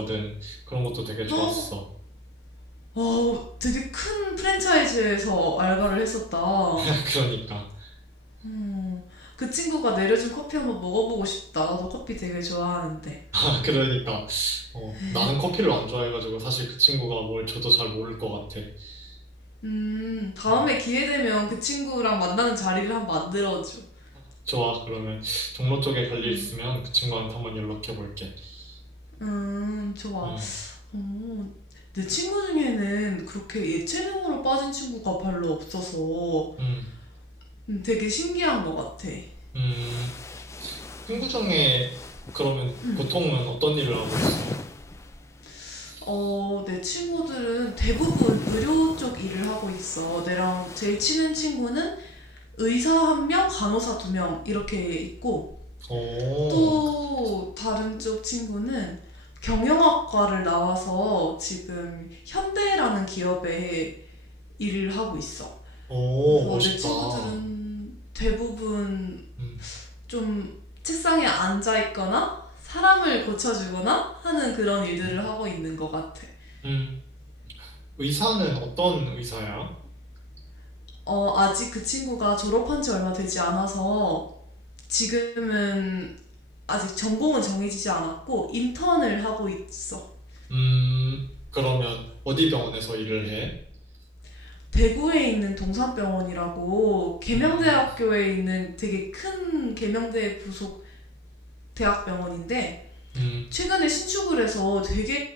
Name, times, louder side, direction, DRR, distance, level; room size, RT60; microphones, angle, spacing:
voice 1, 0.0-1.8 6.8-7.9 13.3-19.2 24.4-28.8 30.2-30.5 36.6-36.8 39.5-40.1 40.6-40.8 41.1-41.9 42.3-44.5 45.9-46.3 55.9-56.8 65.9-67.4 69.4-69.6 75.0-75.1 76.6-76.9 77.6-77.7 78.0-79.7 90.5-91.2 91.5-93.5 97.3-97.8 103.1-103.4, right 1 dB, 15° right, -4 dB, 2.9 m, -27 dB
voice 2, 1.3-1.7 2.9-6.8 8.4-13.2 14.9-15.3 19.6-23.8 26.2-26.5 29.2-31.5 31.9-36.5 37.7-39.3 41.1-41.3 42.8-43.0 45.4-52.3 52.6-55.4 56.0-63.9 64.6-65.5 66.3-69.2 69.6-70.5 70.8-72.4 72.6-76.5 81.1-84.2 84.9-86.1 86.7-90.0 94.3-100.9 101.8-102.7 103.1-103.2 103.5-105.2, left 1 dB, 60° left, 1 dB, 1.2 m, -26 dB
sound 1, 38.8-38.9 39.7-45.5 45.8-51.6, left 2 dB, 15° left, 0.3 m, -34 dB
11.0 x 5.9 x 2.7 m, 0.64 s
head